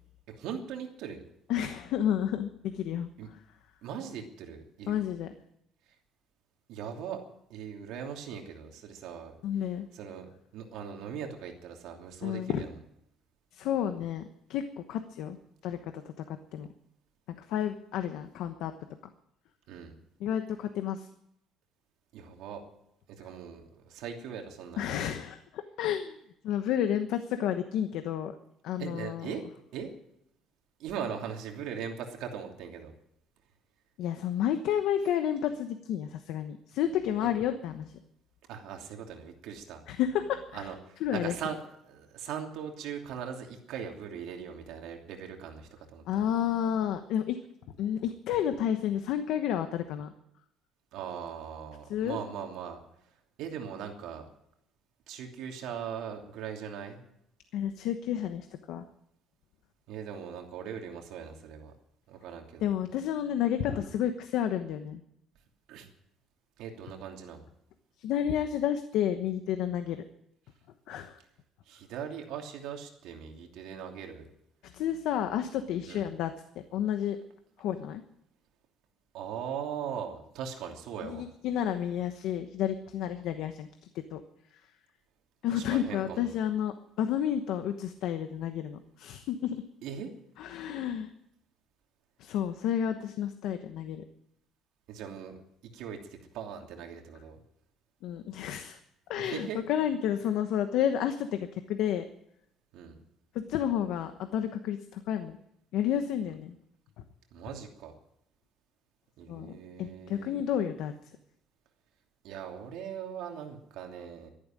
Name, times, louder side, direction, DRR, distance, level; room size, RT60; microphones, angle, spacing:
voice 1, 0.3-1.2 3.2-3.3 3.8-5.0 6.7-7.2 7.5-9.3 9.9-10.3 10.5-12.7 19.7-19.9 22.1-22.6 23.2-25.0 28.8-29.4 29.7-29.9 30.8-32.9 37.2-37.3 38.5-39.8 40.5-41.6 41.8-46.2 50.9-52.8 53.4-54.3 55.1-57.0 59.9-61.7 62.1-62.7 65.7-65.9 66.6-67.4 71.7-74.3 75.9-76.0 79.1-81.3 85.5-86.3 89.8-90.1 94.9-95.4 95.7-97.4 99.2-99.6 102.7-103.0 107.3-107.9 109.2-110.3 112.2-114.3, right 7 dB, 75° right, 3 dB, 2.9 m, -40 dB
voice 2, 1.5-3.1 4.9-5.3 9.4-9.9 12.2-12.6 13.5-14.6 14.9-15.4 15.6-16.7 17.3-18.7 20.2-21.1 24.8-26.2 26.4-28.3 28.6-29.3 34.0-37.9 39.9-40.7 41.0-41.3 46.1-47.4 47.8-50.1 51.9-52.2 57.5-58.8 62.6-65.0 68.0-70.0 70.9-71.2 74.7-76.3 76.7-77.2 77.6-78.0 81.0-83.7 84.1-84.2 85.4-89.6 90.4-91.1 92.2-94.0 98.0-98.8 99.1-102.0 103.5-105.4 105.7-106.5 109.3-109.5 109.8-110.9, left 10 dB, 75° left, 8 dB, 1.1 m, -31 dB
13.0 x 11.5 x 9.1 m, 0.78 s
cardioid pair, 160°, 0 cm